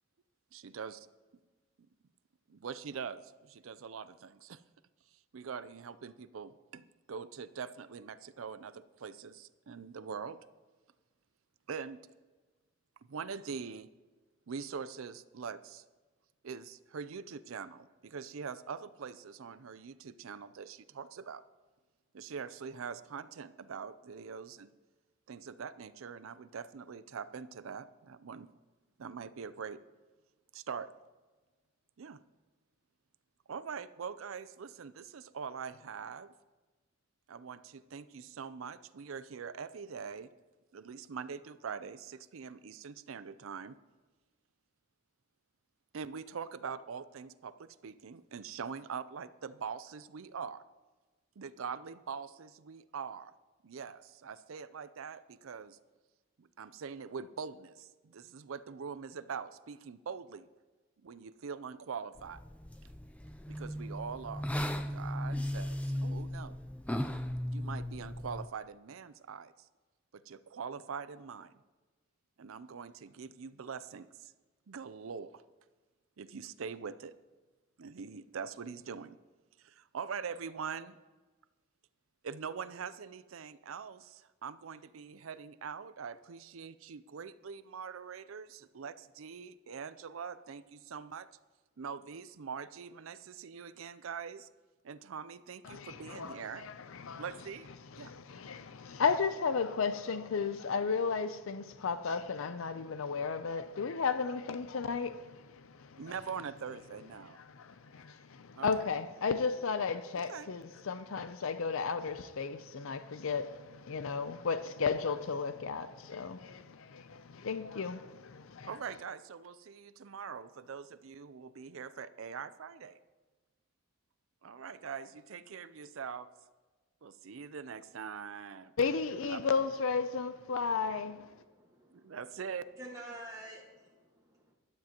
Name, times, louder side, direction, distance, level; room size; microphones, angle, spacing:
voice 1, 0.5-1.1 2.5-4.6 5.3-10.4 11.7-12.0 13.0-13.9 14.5-15.8 16.4-21.4 22.1-24.7 25.3-28.5 29.0-29.8 30.5-30.9 32.0-32.2 33.5-36.3 37.3-40.3 40.7-43.7 45.9-50.6 51.4-53.3 53.6-55.8 56.4-60.5 61.0-62.4 63.5-66.6 67.5-69.5 70.1-71.6 72.4-74.3 74.7-75.4 76.2-77.1 77.8-79.2 79.6-81.0 82.2-91.3 91.8-94.5 94.8-96.6 97.2-98.1 106.0-107.4 108.6-108.9 110.1-110.5 118.6-123.0 124.4-126.3 127.0-128.7 129.3-129.5 132.0-132.6, right 6 dB, 85° right, 0.5 m, -43 dB
sound 1, 62.2-68.5, left 1 dB, 5° left, 0.4 m, -37 dB
voice 2, 95.6-97.2 97.9-106.0 107.5-118.7 128.8-131.3, left 5 dB, 85° left, 0.5 m, -34 dB
voice 3, 131.3-131.7 132.8-134.5, right 1 dB, 15° right, 1.5 m, -48 dB
16.5 x 12.0 x 2.9 m
head